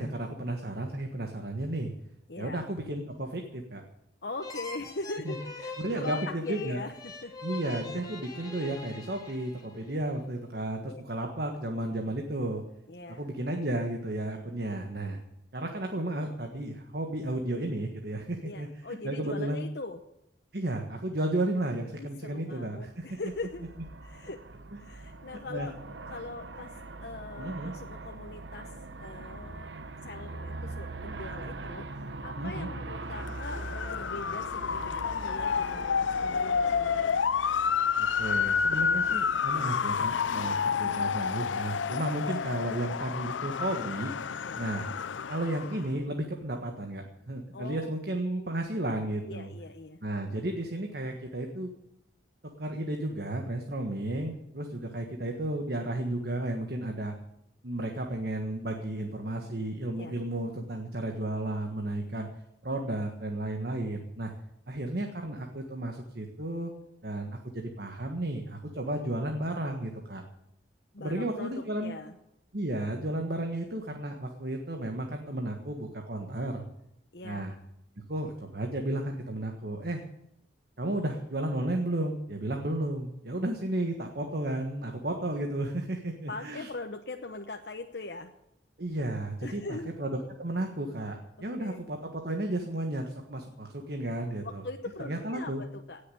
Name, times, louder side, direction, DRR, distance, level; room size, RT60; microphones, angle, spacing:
voice 1, 0.0-1.9 2.4-3.8 5.2-5.4 5.8-6.8 7.4-12.6 13.1-15.2 15.5-19.6 20.5-23.1 25.5-25.7 27.4-27.7 32.4-32.7 38.0-44.1 44.6-44.9 45.3-49.5 50.0-51.7 52.4-57.1 57.6-62.3 62.6-64.3 64.7-66.7 67.0-70.2 71.0-71.9 72.5-76.6 77.2-77.5 78.1-80.0 80.8-86.7 88.8-94.6 95.0-95.6, right 1 dB, 55° right, 3 dB, 1.6 m, -33 dB
voice 2, 2.3-2.7 4.2-7.3 10.9-11.0 12.9-13.3 18.4-20.0 21.9-23.7 24.0-24.4 24.8-25.8 26.1-26.7 27.0-28.7 29.0-29.7 30.0-37.1 40.4-40.7 44.4-44.7 47.5-47.9 48.4-48.5 49.3-50.0 60.0-60.2 70.9-72.1 77.1-77.6 86.3-88.3 89.4-89.9 91.4-91.8 94.4-96.0, left 3 dB, 60° left, 4 dB, 1.0 m, -41 dB
sound 1, 4.4-9.9, left 2 dB, 20° left, 1.6 m, -42 dB
Aircraft, 23.1-40.3, right 2 dB, 75° right, 1.0 m, -42 dB
Motor vehicle (road) / Siren, 33.2-45.9, left 6 dB, 90° left, 0.5 m, -29 dB
18.0 x 6.7 x 10.0 m, 0.82 s
head